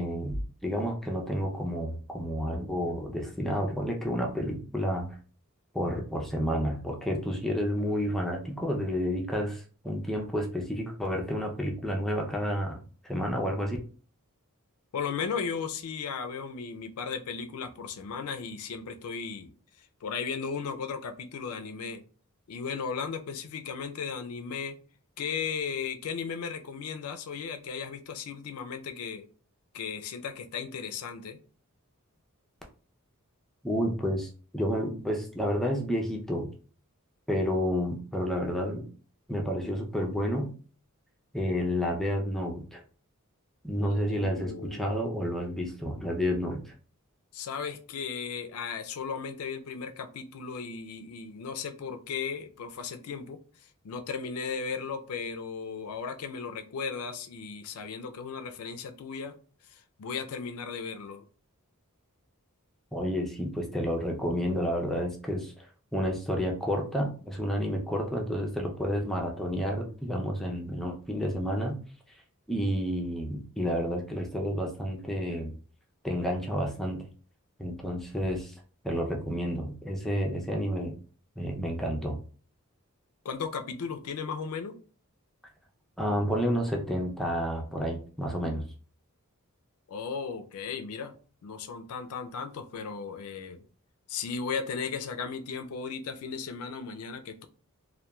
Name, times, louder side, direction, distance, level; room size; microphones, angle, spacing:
voice 1, 0.0-5.1 5.7-12.8 13.0-13.8 33.6-36.5 37.3-38.9 39.3-40.5 41.3-42.8 43.6-46.7 62.9-65.7 65.9-71.8 72.5-75.5 76.0-77.1 77.6-78.5 78.8-81.0 81.4-82.2 86.0-88.7, equal, ahead, 0.4 m, -30 dB
voice 2, 14.9-19.5 19.8-22.0 22.5-24.8 25.2-29.3 29.7-31.4 43.7-45.4 47.3-53.4 53.8-59.4 59.7-61.3 83.2-84.7 89.9-91.1 91.4-93.6 94.1-97.4, left 6 dB, 75° left, 0.4 m, -36 dB
2.9 x 2.2 x 2.2 m
head